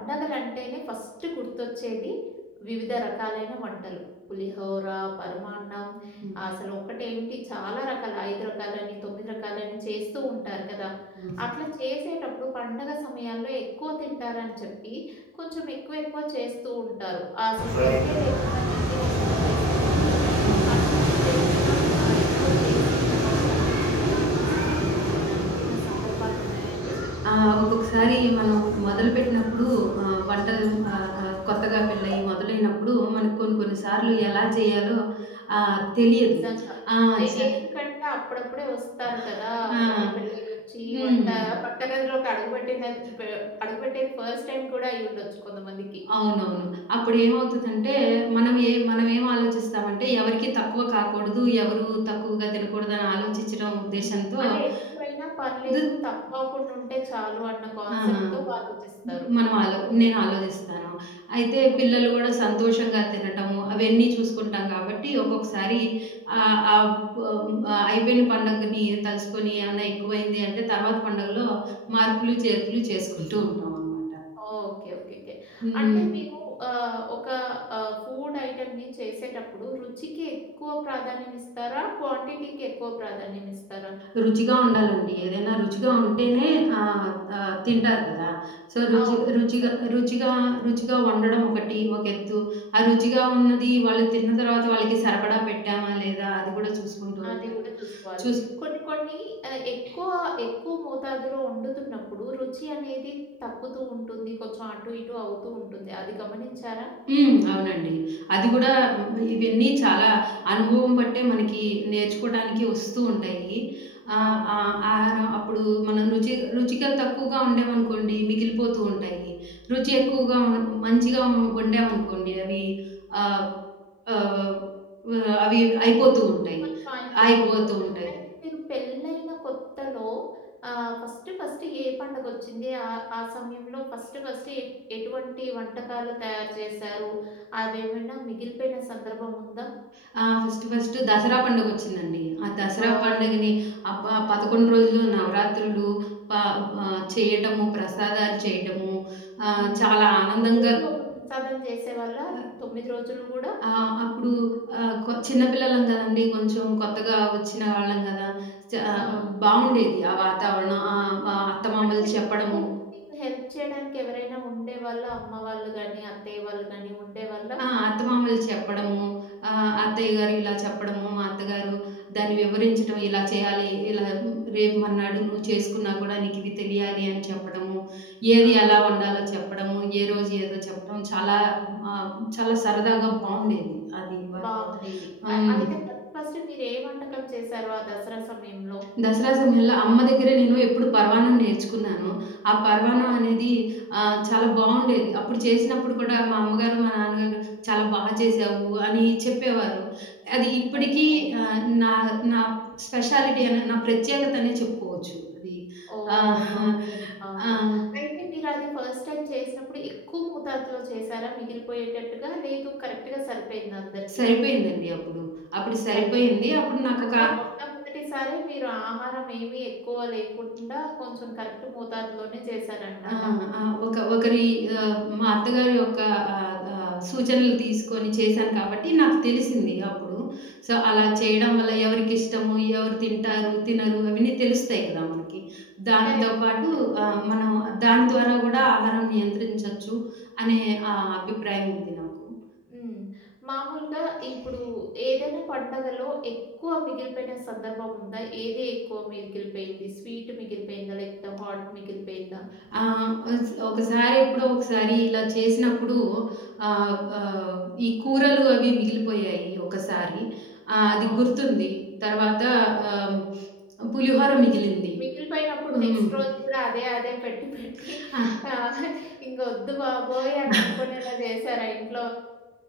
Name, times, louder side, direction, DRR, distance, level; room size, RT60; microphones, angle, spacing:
voice 1, 0.0-2.2 2.6-4.0 4.3-27.0 36.4-36.6 37.2-46.0 54.0-59.3 61.7-61.8 74.4-84.0 88.9-89.3 97.2-98.3 98.6-103.1 103.4-106.9 114.2-114.5 126.8-127.6 128.0-130.2 130.6-139.7 142.8-143.1 144.2-144.6 149.5-149.9 150.4-153.6 158.9-159.3 162.0-162.2 162.5-162.7 163.1-167.6 169.8-170.0 178.4-178.7 184.3-185.6 186.1-188.8 192.9-193.1 200.7-201.2 205.9-214.3 215.9-216.3 217.1-223.3 230.9-231.1 236.0-236.2 242.7-252.5 261.0-261.2 265.0-272.1, equal, 5° left, -2 dB, 0.6 m, -32 dB
sound 1, 17.6-32.2, equal, 85° right, 1.1 m, -25 dB
voice 2, 20.4-20.7 27.2-36.4 36.9-37.5 39.6-40.1 40.8-41.4 46.1-54.6 55.7-55.8 57.9-58.4 59.0-74.2 75.6-76.0 84.1-97.4 98.2-98.4 107.1-122.7 123.1-123.5 124.1-124.6 125.0-126.7 127.1-128.1 140.1-150.8 152.3-152.4 153.6-162.7 167.6-184.7 185.2-185.7 189.0-207.8 214.2-217.3 223.0-240.0 240.4-242.3 252.7-263.5 263.8-265.0 265.7-266.1 267.8-268.4 270.5-270.7, right 1 dB, 45° right, 1 dB, 0.6 m, -23 dB
3.8 x 3.5 x 2.3 m, 1.2 s
head